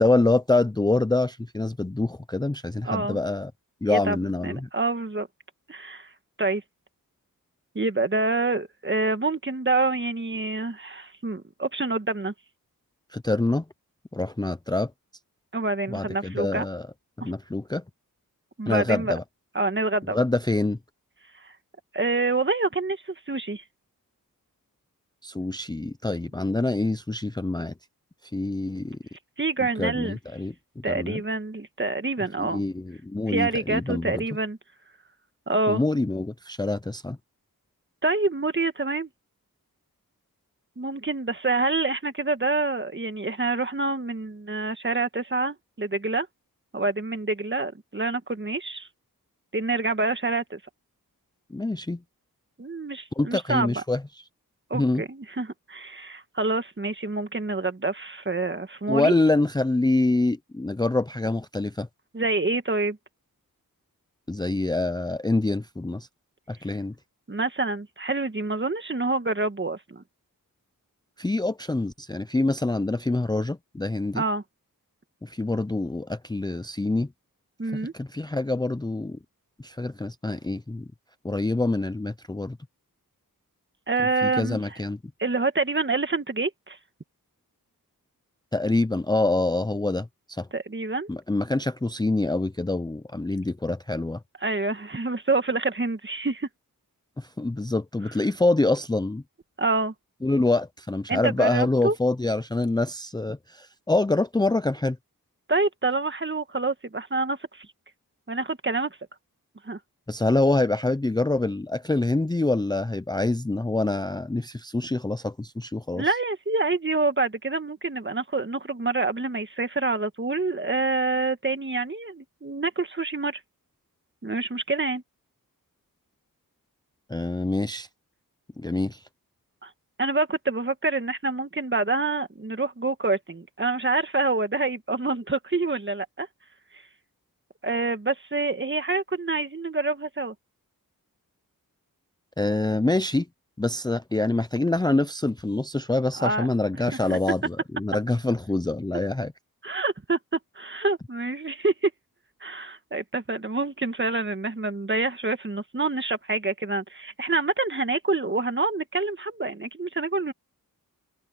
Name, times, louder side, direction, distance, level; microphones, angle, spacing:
voice 1, 0.0-3.5 3.8-4.7 13.1-13.6 14.1-14.9 15.9-16.9 17.2-17.8 18.7-19.2 20.1-20.8 25.2-27.7 28.2-29.0 29.8-31.2 32.4-34.2 35.7-37.2 51.5-52.0 53.2-54.0 54.7-55.0 58.9-61.9 64.3-66.1 66.5-66.9 71.2-74.2 75.2-77.1 77.7-79.2 79.6-80.9 81.2-82.6 84.2-85.0 88.5-90.5 91.1-94.2 97.2-99.2 100.2-105.0 110.1-116.0 127.1-127.9 128.6-129.0 142.4-143.3 143.6-149.3, left 2 dB, 10° left, 0.6 m, -26 dB
voice 2, 2.8-3.2 3.9-4.2 4.4-5.3 5.7-6.1 6.4-6.6 7.8-12.3 15.5-16.7 17.2-17.3 18.6-19.1 19.6-20.2 21.4-21.5 21.9-23.6 29.4-30.2 30.8-32.6 33.3-34.6 35.5-35.8 38.0-39.1 40.8-46.3 46.7-48.9 49.5-50.6 52.6-53.8 54.7-59.1 62.1-63.0 67.3-70.0 74.2-74.4 77.6-77.9 83.9-84.6 85.2-86.8 90.5-91.1 94.4-96.5 99.6-99.9 101.1-102.0 105.5-107.7 108.3-109.0 109.7-109.8 116.0-123.4 124.2-125.0 129.6-129.7 130.0-136.3 137.6-140.3 146.2-146.5 147.1-147.2 149.6-150.2 150.6-151.9 152.4-160.3, right 3 dB, 30° right, 1.8 m, -27 dB
wide cardioid pair, 70°, 36 cm